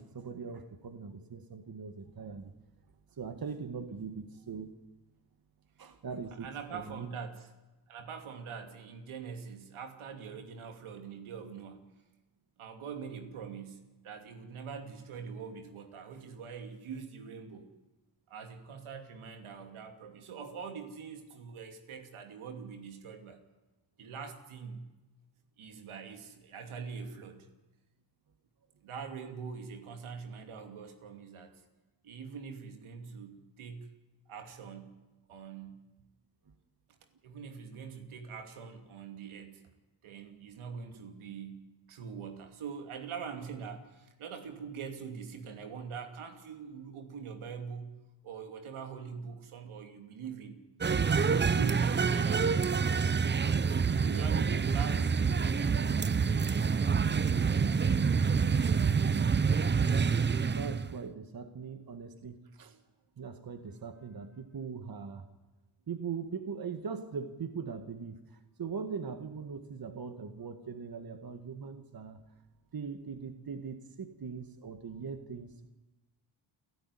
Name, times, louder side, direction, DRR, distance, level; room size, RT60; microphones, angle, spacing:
voice 1, 0.0-2.5 3.1-4.7 5.8-7.1 36.5-36.6 59.0-59.3 60.5-62.8 63.2-65.3 65.9-72.2 72.7-75.7, right 5 dB, 45° right, 7 dB, 1.9 m, -41 dB
voice 2, 6.3-7.5 7.9-11.9 12.6-17.7 18.3-23.4 24.0-24.9 25.6-27.5 28.8-31.6 32.0-33.9 34.3-35.0 35.3-35.9 37.2-39.6 40.0-47.9 48.2-50.6 51.0-55.9, right 6 dB, 80° right, 5 dB, 2.8 m, -44 dB
sound 1, 50.8-61.0, right 5 dB, 25° right, 0.7 m, -27 dB
28.5 x 13.0 x 9.9 m, 1.1 s
cardioid pair, 65°, 49 cm